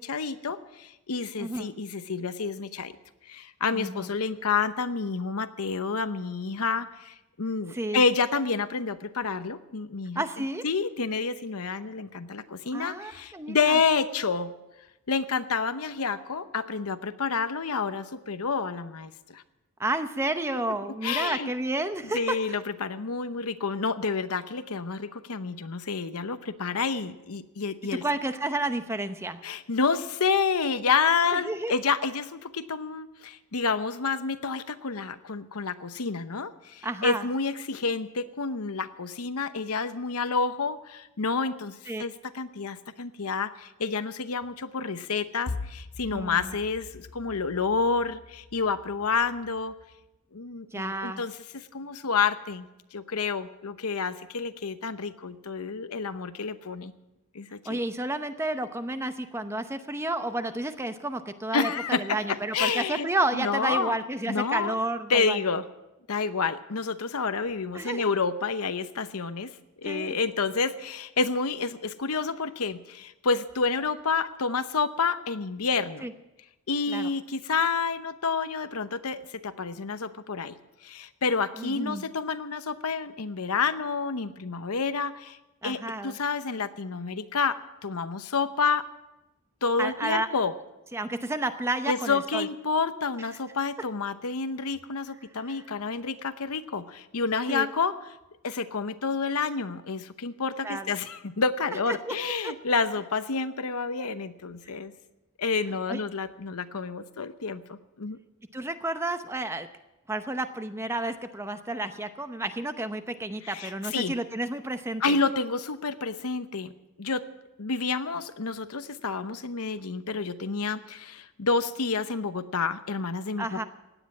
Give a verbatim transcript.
desmechadito y se, si- Ujú. y se sirve así desmechadito. A mi esposo le encanta, a mi hijo Mateo, a mi hija, mm, Sí. ella también aprendió a prepararlo, mi, mi hija, ¿Ah, sí? sí, tiene diecinueve años, le encanta la cocina. Ah, mira. De hecho, le encantaba mi ajiaco, aprendió a prepararlo y ahora superó a la maestra. Ah, ¿en serio? Mira, qué bien. Sí, lo prepara muy, muy rico. No, de verdad que le queda más rico que a mí, yo no sé, ella lo prepara y y y ¿Y y tú él cuál crees que sea la diferencia? no sé, ella ella ella es un poquito, mm, digamos, más metódica con la con con la cocina, ¿no? Es Ajá, muy exigente con la cocina, ella es muy al ojo, ¿no? Entonces, sí. esta cantidad, esta cantidad, ella no se guía mucho por recetas, sino más Mm, es es como el olor y va probando. Mm, no, ya. entonces es como su arte, yo creo, lo que hace que le quede tan rico y todo el el amor que le pone esa Oye, chica. ¿y solamente lo comen así cuando hace frío? O bueno, tú dices que es como que toda la época del año, pero porque hace frío, ¿o ya te da igual que No, si hace no, calor, da te igual? digo, da igual. Nosotros ahora vivimos en Europa y hay estaciones, eh, Sí. entonces es muy es es curioso porque, pues, tú en Europa tomas sopa en invierno Sí, claro. y quizá en otoño de pronto te se te aparece una sopa por ahí, pero aquí no se Ujú. toman una sopa en en verano ni en primavera. Eh, tú Ajá. sabes, en Latinoamérica tomamos sopa todo A el a la tiempo. sí, aunque estés en la playa con el ¿Eso qué sol. importa? Una sopa de tomate bien rica, una sopita mexicana bien rica, qué rico. Y un Sí, ajiaco, eh, se come todo el año. ¿Eso qué importa que esté claro. haciendo calor? La sopa siempre va bien, entonces, eh, no, Oye, nos la nos la comemos todo el tiempo. Ujú. ¿y tú recuerdas, eh, cuál fue la primera vez que probaste el ajiaco? Me imagino que muy pequeñita, pero no sé si lo Sí. tienes muy Ay, presente. lo tengo súper presente. Yo vivíamos nosotros estábamos en Medellín, pero yo tenía dos tías en Bogotá, hermanas de mi Ajá, papá.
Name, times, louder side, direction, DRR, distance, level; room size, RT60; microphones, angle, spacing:
voice 1, 0.0-2.9 3.3-14.5 15.1-19.4 21.0-21.5 22.1-28.0 29.4-49.7 50.3-52.7 52.9-56.9 57.3-57.8 61.5-63.1 63.3-64.0 64.3-64.7 65.1-65.6 66.1-69.5 69.8-76.1 76.7-80.5 80.8-85.4 85.6-87.6 87.8-88.8 89.6-90.5 91.9-97.9 98.4-104.9 105.4-108.2 113.4-114.1 115.0-116.7 117.0-117.2 117.6-123.6, left 4 dB, 80° left, 11 dB, 0.8 m, -29 dB
voice 2, 1.4-1.7 3.7-4.1 7.7-8.0 10.1-10.6 12.7-13.8 19.8-22.4 28.0-29.4 31.3-31.7 36.8-37.3 41.9-42.0 46.1-46.6 50.7-51.2 57.6-65.4 67.7-68.1 69.8-70.1 76.0-76.1 76.9-77.1 81.6-82.0 85.6-86.2 89.8-90.3 90.9-92.5 95.5-95.6 97.5-97.7 100.6-100.9 102.1-102.2 102.4-102.5 104.7-104.8 105.9-106.0 108.5-109.7 110.1-115.2 123.4-123.6, right 2 dB, 10° right, 9 dB, 0.7 m, -31 dB
17.0 x 9.9 x 7.2 m, 0.98 s
head